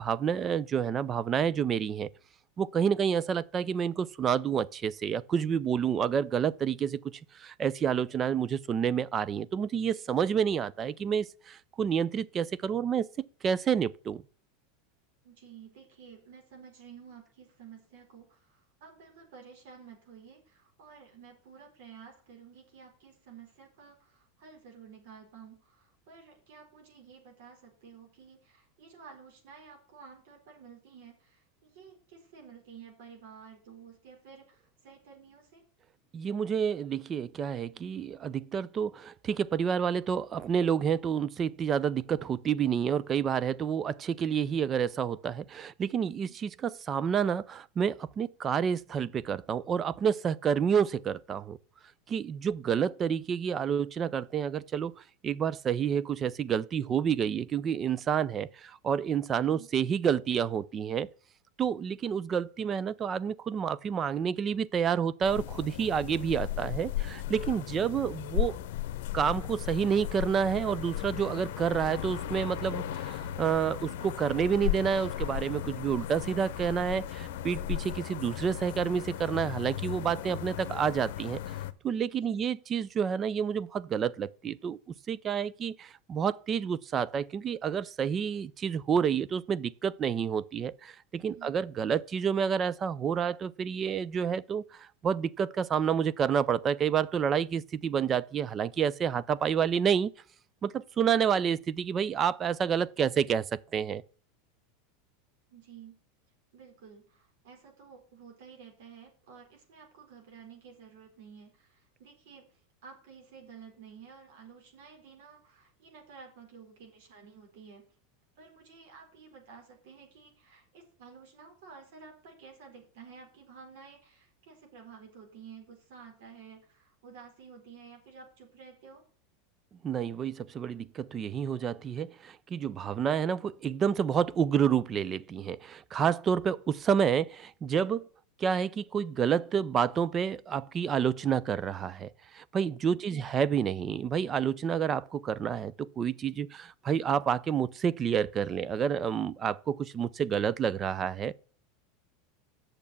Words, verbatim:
भावना जो है ना भावनाएँ जो मेरी हैं, वो कहीं न कहीं ऐसा लगता है कि मैं इनको सुना दूँ अच्छे से या कुछ भी बोलूँ, अगर गलत तरीके से कुछ ऐसी आलोचनाएँ मुझे सुनने में आ रही हैं, तो मुझे ये समझ में नहीं आता है कि मैं इसको नियंत्रित कैसे करूँ और मैं इससे कैसे निपटूँ? जी, देखिए मैं समझ रही हूँ आपकी इस समस्या को। आप बिल्कुल परेशान मत होइए और मैं पूरा प्रयास करूँगी कि आपकी इस समस्या का हल ज़रूर निकाल पाऊँ। पर क्या आप मुझे ये बता सकते हो कि ये जो आलोचनाएँ आपको आम तौर पर मिलती हैं, ये किससे मिलती हैं? परिवार, दोस्त या फिर सहकर्मियों से? ये मुझे देखिए क्या है कि अधिकतर तो ठीक है, परिवार वाले तो अपने लोग हैं तो उनसे इतनी ज़्यादा दिक्कत होती भी नहीं है और कई बार है तो वो अच्छे के लिए ही अगर ऐसा होता है। लेकिन इस चीज़ का सामना ना मैं अपने कार्यस्थल पे करता हूँ और अपने सहकर्मियों से करता हूँ कि जो गलत तरीके की आलोचना करते हैं, अगर चलो एक बार सही है कुछ ऐसी गलती हो भी गई है क्योंकि इंसान है और इंसानों से ही गलतियाँ होती हैं, तो लेकिन उस गलती में है ना तो आदमी खुद माफ़ी माँगने के लिए भी तैयार होता है और खुद ही आगे भी आता है। लेकिन जब वो काम को सही नहीं करना है और दूसरा जो अगर कर रहा है तो उसमें मतलब अ, उसको करने भी नहीं देना है, उसके बारे में कुछ भी उल्टा-सीधा कहना है, पीठ पीछे किसी दूसरे सहकर्मी से करना है, हालाँकि वो बातें अपने तक आ जाती हैं। तो लेकिन ये चीज़ जो है ना ये मुझे बहुत गलत लगती है। तो उससे क्या है कि बहुत तेज़ गुस्सा आता है क्योंकि अगर सही चीज़ हो रही है तो उसमें दिक्कत नहीं होती है। लेकिन हुँ। अगर गलत चीज़ों में अगर ऐसा हो रहा है तो फिर ये जो है तो बहुत दिक्कत का सामना मुझे करना पड़ता है। कई बार तो लड़ाई की स्थिति बन जाती है, हालाँकि ऐसे हाथापाई वाली नहीं, मतलब सुनाने वाली स्थिति कि भाई आप ऐसा गलत कैसे कह सकते हैं? जी, बिल्कुल। ऐसा तो होता ही रहता है और इसमें आपको घबराने की ज़रूरत नहीं है। देखिए, आप कहीं से गलत नहीं हैं और आलोचनाएँ देना ये नकारात्मक लोगों की निशानी होती है। पर मुझे आप ये बता सकते हैं कि इस आलोचनाओं का असर आप पर कैसा दिखता है? आपकी भावनाएँ कैसे प्रभावित होती हैं? गुस्सा आता है, उदासी होती है या फिर आप चुप रहते हो? नहीं, वही सबसे बड़ी दिक्कत तो यही हो जाती है कि जो भावनाएँ हैं ना, वो एकदम से बहुत उग्र रूप ले लेती हैं। ख़ास तौर पे उस समय जब क्या है कि कोई गलत बातों पे आपकी आलोचना कर रहा है। भई जो चीज़ है भी नहीं, भई आलोचना अगर आपको करना है तो कोई चीज़ भाई आप आके मुझसे क्लियर कर लें। अगर अम, आपको कुछ मुझसे गलत लग रहा है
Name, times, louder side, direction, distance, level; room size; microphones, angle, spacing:
voice 1, 0.0-2.1 2.6-13.1 13.4-14.2 36.1-51.6 52.1-54.9 55.2-61.1 61.6-68.6 69.1-81.4 81.8-84.8 85.1-100.1 100.6-104.0 129.8-138.1 138.4-151.3, right 7 dB, 30° right, 0.5 m, -29 dB
voice 2, 15.2-35.6 46.2-46.3 59.5-59.7 82.1-82.5 91.2-91.6 105.5-106.0 106.5-117.8 118.4-129.0 142.9-143.3, right 6 dB, 70° right, 4.5 m, -52 dB
sound 1, 65.2-81.7, left 12 dB, 70° left, 0.8 m, -36 dB
8.5 x 6.7 x 7.1 m
supercardioid pair, 115°, 0 cm